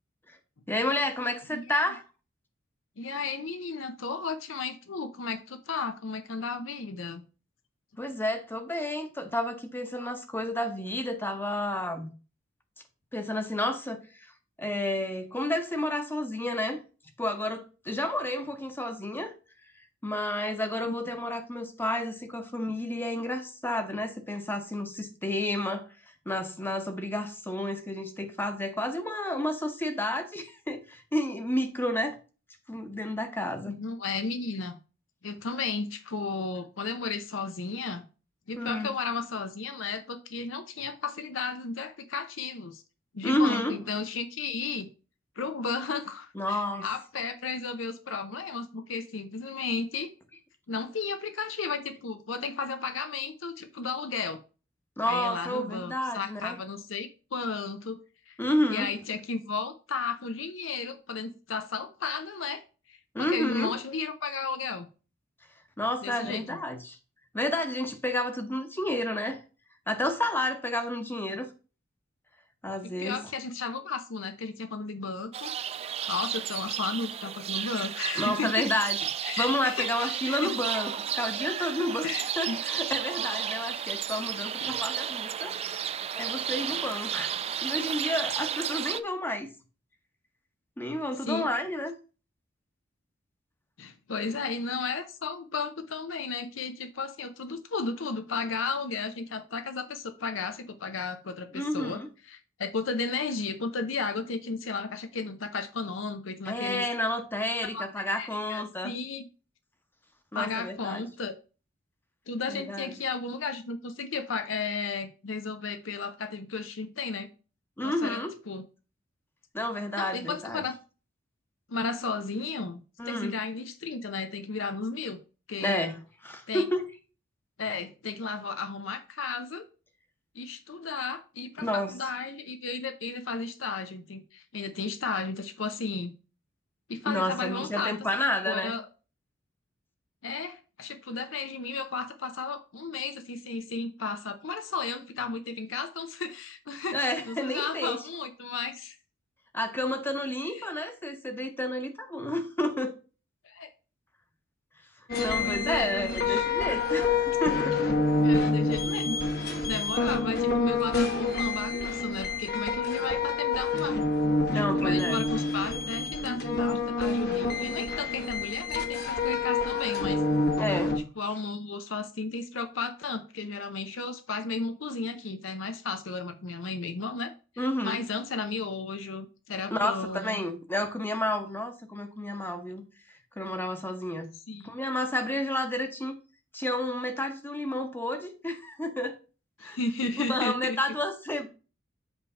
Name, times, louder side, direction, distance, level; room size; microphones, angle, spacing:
voice 1, 0.7-2.0 8.0-12.1 13.1-14.3 14.6-16.8 17.2-19.3 20.0-25.8 26.3-32.2 32.7-33.7 38.6-38.9 43.2-43.8 46.3-46.9 55.0-56.6 58.4-58.9 63.1-63.7 65.8-67.0 67.3-69.4 69.9-71.5 72.6-73.2 78.2-79.0 79.4-82.1 82.4-85.6 86.2-89.5 90.8-91.9 101.5-102.1 106.5-108.9 110.3-111.1 112.5-113.0 117.8-118.3 119.5-120.6 123.0-123.4 125.6-126.9 131.6-131.9 137.1-138.7 146.9-148.0 149.5-152.9 155.2-157.8 164.5-165.2 170.6-170.9 177.6-178.0 179.7-182.8 183.1-184.3 184.6-186.2 186.5-189.2 189.6-189.8 190.3-191.5, left 1 dB, 10° left, 0.8 m, -31 dB
voice 2, 1.5-1.9 3.0-7.2 20.9-21.0 33.7-34.8 35.2-38.1 38.5-42.8 43.1-44.9 45.4-50.1 50.7-54.4 55.1-58.0 58.3-58.4 58.7-62.6 62.9-64.9 66.0-66.4 73.0-75.5 76.1-78.7 79.2-80.5 82.0-82.6 84.6-84.8 91.2-91.5 93.8-102.0 102.3-106.9 107.6-109.3 110.3-111.3 112.3-117.3 117.8-118.2 118.5-118.7 120.0-120.7 121.7-125.2 125.5-125.8 126.5-126.6 127.6-129.7 130.3-136.1 136.9-138.0 138.5-138.9 140.2-149.0 150.5-150.7 153.4-153.7 155.3-156.5 158.2-164.0 164.8-170.2 171.2-180.4 184.5-184.7 189.6-190.8, left 4 dB, 80° left, 0.6 m, -34 dB
sound 1, 75.3-89.0, right 9 dB, 30° right, 0.3 m, -33 dB
sound 2, 155.1-171.0, left 3 dB, 55° left, 1.1 m, -27 dB
8.0 x 3.2 x 5.4 m
head